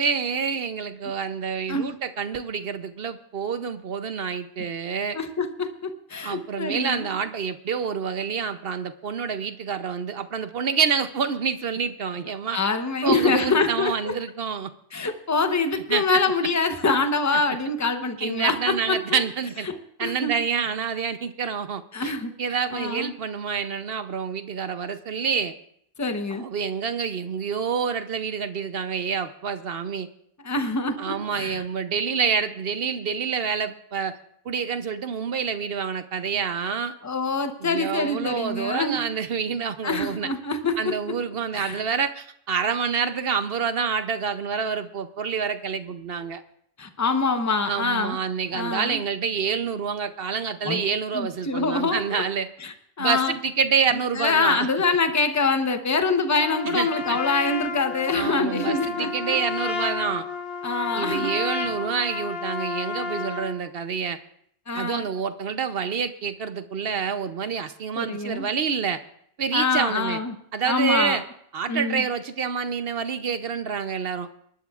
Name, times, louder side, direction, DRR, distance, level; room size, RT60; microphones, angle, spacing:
voice 1, 0.0-5.2 6.2-12.6 13.0-14.7 15.9-16.0 18.2-19.7 20.0-22.1 22.4-25.5 26.3-30.1 31.0-34.2 34.4-37.0 37.6-40.3 40.8-46.4 47.7-52.5 53.0-54.7 56.7-57.2 58.1-60.3 60.9-64.2 64.7-69.0 69.4-70.2 70.5-71.2 71.5-74.3, right 6 dB, 55° right, 10 dB, 0.8 m, -27 dB
voice 2, 5.1-5.7 6.1-7.1 12.5-14.1 14.9-19.2 19.7-20.3 21.9-22.3 22.7-23.1 26.0-26.4 30.4-31.6 37.0-39.0 39.8-40.9 41.5-41.8 46.8-48.2 48.5-49.0 50.6-50.8 51.1-52.2 52.6-53.3 54.2-59.4 60.6-61.3 64.7-65.1 68.0-68.5 69.5-70.3 70.7-71.2 71.7-72.1, left 3 dB, 15° left, 7 dB, 0.8 m, -25 dB
Trumpet, 56.3-63.6, left 5 dB, 50° left, 1.3 m, -31 dB
29.0 x 12.0 x 2.4 m, 0.68 s
omnidirectional pair, 1.3 m